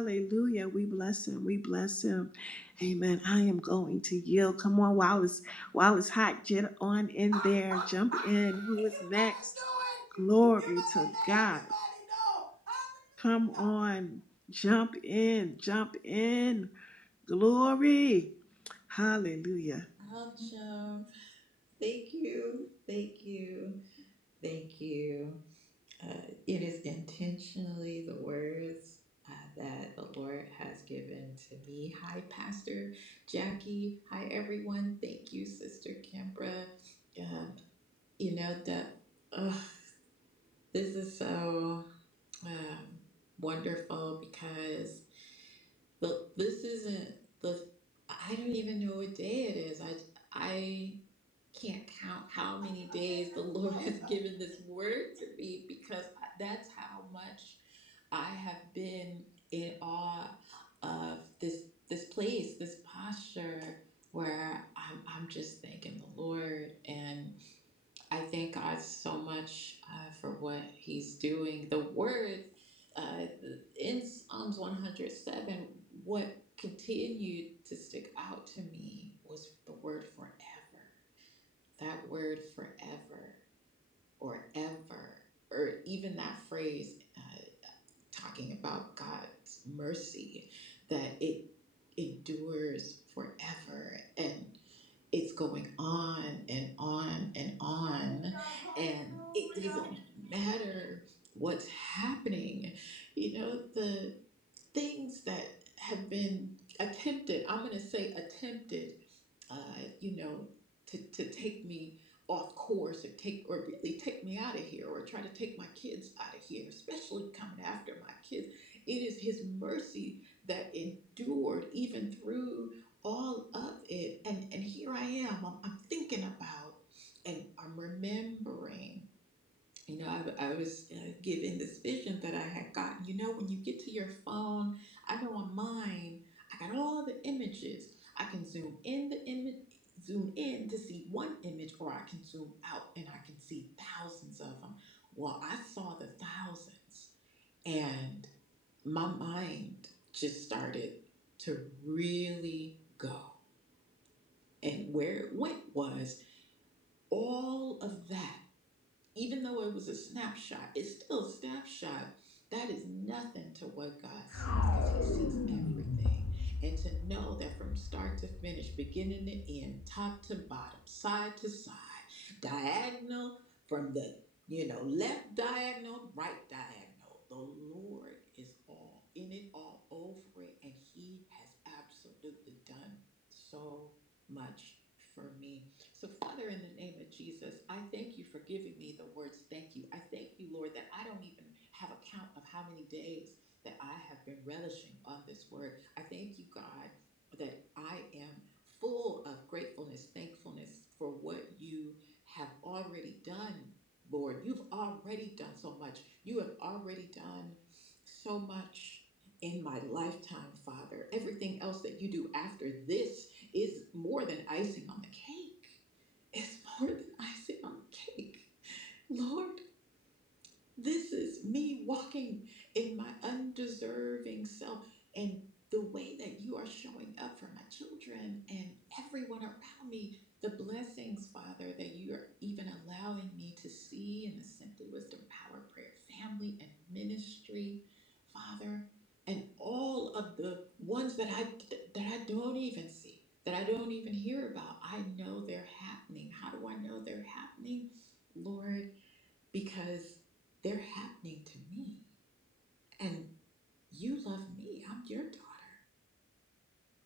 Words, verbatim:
Hallelujah. We bless him. We bless him. Amen. I am going to yield. Come on, while it's while it's hot, get on in there. Jump in. Who is next? Glory to God. Come on. Jump in. Jump in. Glory. Hallelujah. Awesome. Thank you. Thank you. Thank you. Uh, it is intentionally the words uh, that the Lord has given to me. Hi, Pastor Jackie. Hi, everyone. Thank you, Sister Kimbra. Um, you know, that uh, this is so um, wonderful because the, this isn't the, I don't even know what day it is. I, I can't count how many days the Lord has given this word to me, because that's how much I have been in awe of this this place, this posture where I'm I'm just thanking the Lord, and I thank God so much uh, for what He's doing. The word uh, in Psalms one hundred seven, what continued to stick out to me was the word forever. That word forever, or ever, or even that phrase uh, talking about God's mercy, that it endures forever, and it's going on and on and on, and it doesn't matter what's happening. You know, the things that have been attempted, I'm going to say attempted, uh, you know, to, to take me off course, or take, or really take me out of here, or try to take my kids out of here, especially coming after my kids. It is His mercy that endured even through all of it. And, and here I am, I'm, I'm thinking about, and I'm remembering, you know, I, I was uh, given this vision that I had gotten. You know, when you get to your phone, I know on mine, I got all the images. I can zoom in the image, zoom in to see one image, or I can zoom out and I can see thousands of them. Well, I saw the thousands, and my mind just started to really go. And where it went was all of that, even though it was a snapshot, it's still a snapshot. That is nothing to what God sees, because He sees everything. And to know that from start to finish, beginning to end, top to bottom, side to side, diagonal, from the, you know, left diagonal, right diagonal, the Lord is all in it, all over it, and He has absolutely done so much for me. So, Father, in the name of Jesus, I thank you for giving me the words thank you. I thank you, Lord, that I don't even have a count of how many days that I have been relishing on this word. I thank you, God, that I am full of gratefulness, thankfulness for what you have already done, Lord. You've already done so much. You have already done so much in my lifetime, Father. Everything else that you do after this is more than icing on the cake. It's more than icing on the cake. Lord, this is me walking in my undeserving self, and the way that you are showing up for my children and everyone around me, the blessings, Father, that you are even allowing me to see in the Simply Wisdom Power Prayer family and ministry, Father, and all of the ones that I that I don't even see, that I don't even hear about. I know they're happening. How do I know they're happening, Lord? Because they're happening to me. And you love me. I'm your daughter.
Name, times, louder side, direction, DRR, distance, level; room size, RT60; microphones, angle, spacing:
voice 1, 0.0-9.5 10.2-11.6 13.2-14.2 14.5-18.3 18.7-19.9 20.4-20.5, left 1 dB, 5° left, 11 dB, 0.4 m, -30 dB
voice 2, 7.3-7.8 8.1-10.0 10.6-13.6 53.1-53.2 53.6-53.8 97.9-99.9, right 2 dB, 80° right, 1 dB, 4.9 m, -37 dB
voice 3, 20.0-21.4 21.8-24.1 24.4-25.7 26.0-29.0 29.2-37.5 38.2-38.9 39.3-39.9 40.7-42.0 42.4-43.0 43.4-45.7 46.0-47.1 47.4-47.6 48.1-50.0 50.3-50.9 51.5-59.2 59.5-61.6 61.9-63.7 64.1-67.6 68.1-76.3 76.6-80.9 81.2-81.4 81.8-83.4 84.2-85.1 85.5-87.7 88.1-91.3 92.0-104.1 104.7-105.5 105.8-109.2 109.5-110.5 110.9-129.0 129.9-139.6 140.0-147.1 147.6-148.2 148.8-149.8 150.1-150.9 151.4-152.7 153.0-153.4 154.6-156.5 157.1-158.4 159.1-173.3 173.7-174.1 174.5-182.4 182.7-183.0 183.3-183.9 184.3-184.7 185.0-193.2 193.6-196.9 197.4-198.4 198.8-200.7 201.0-203.7 204.0-209.0 209.4-215.8 216.3-219.6 220.8-225.4 225.7-230.1 230.4-238.8 239.3-243.2 243.4-249.2 249.5-250.2 250.6-252.0 253.0-253.3 253.9-255.8, right 2 dB, 30° right, 3 dB, 1.3 m, -41 dB
sound 1, 164.3-170.4, left 3 dB, 85° left, 0.7 m, -35 dB
13.0 x 11.0 x 2.5 m, 0.42 s
head